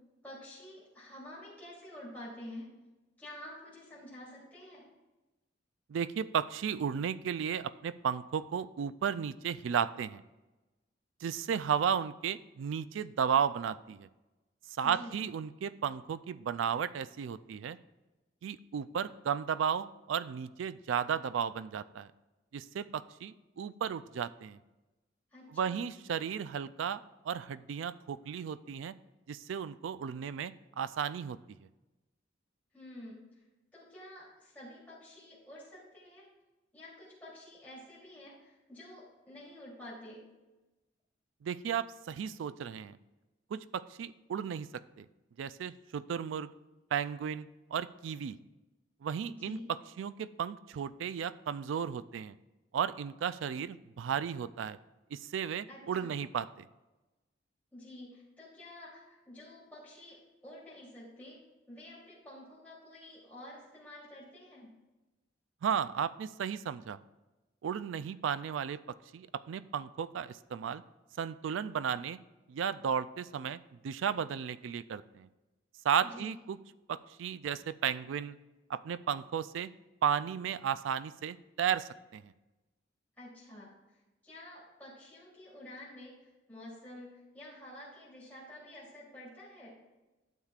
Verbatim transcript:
पक्षी हवा में कैसे उड़ पाते हैं? क्या आप मुझे समझा सकते हैं? देखिए, पक्षी उड़ने के लिए अपने पंखों को ऊपर नीचे हिलाते हैं, जिससे हवा उनके नीचे दबाव बनाती है। जी। साथ ही उनके पंखों की बनावट ऐसी होती है कि ऊपर कम दबाव और नीचे ज़्यादा दबाव बन जाता है, जिससे पक्षी ऊपर उठ जाते हैं। अच्छा। वहीं शरीर हल्का और हड्डियां खोखली होती हैं, जिससे उनको उड़ने में आसानी होती है। हम्म, तो क्या सभी पक्षी उड़ सकते हैं या कुछ पक्षी ऐसे भी हैं जो नहीं उड़ पाते? देखिए, आप सही सोच रहे हैं। कुछ पक्षी उड़ नहीं सकते, जैसे शुतुरमुर्ग, पेंगुइन और कीवी। वहीं इन जी। पक्षियों के पंख छोटे या कमज़ोर होते हैं और इनका शरीर भारी होता है, इससे वे उड़ अच्छा। नहीं पाते। जी, तो क्या जो पक्षी उड़ नहीं सकते, वे अपने पंखों का कोई और इस्तेमाल करते हैं? हाँ, आपने सही समझा। उड़ नहीं पाने वाले पक्षी अपने पंखों का इस्तेमाल संतुलन बनाने या दौड़ते समय दिशा बदलने के लिए करते हैं। साथ जी। ही कुछ पक्षी जैसे पेंगुइन अपने पंखों से पानी में आसानी से तैर सकते हैं। अच्छा, क्या पक्षियों की उड़ान में मौसम या हवा की दिशा का भी असर पड़ता है?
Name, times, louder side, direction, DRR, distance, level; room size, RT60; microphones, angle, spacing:
voice 1, 0.2-2.7 3.2-4.8 14.8-15.1 25.3-25.8 32.7-33.4 33.7-36.3 36.7-40.2 49.3-49.7 55.7-56.2 57.7-61.4 61.7-64.7 76.0-76.3 83.2-89.7, left 1 dB, 10° left, -8 dB, 3.0 m, -49 dB
voice 2, 5.9-10.2 11.2-14.1 14.8-17.8 18.4-22.1 22.5-24.6 25.5-28.9 29.3-31.7 41.4-43.0 43.5-44.7 45.0-45.1 45.4-46.5 46.9-48.4 49.0-52.4 52.7-54.8 55.1-56.7 65.6-67.0 67.6-68.8 69.1-70.8 71.2-72.2 72.5-75.3 75.8-76.6 76.9-78.4 78.7-79.7 80.0-82.3, right 7 dB, 80° right, 16 dB, 0.3 m, -34 dB
11.5 x 7.3 x 2.4 m, 1.1 s
head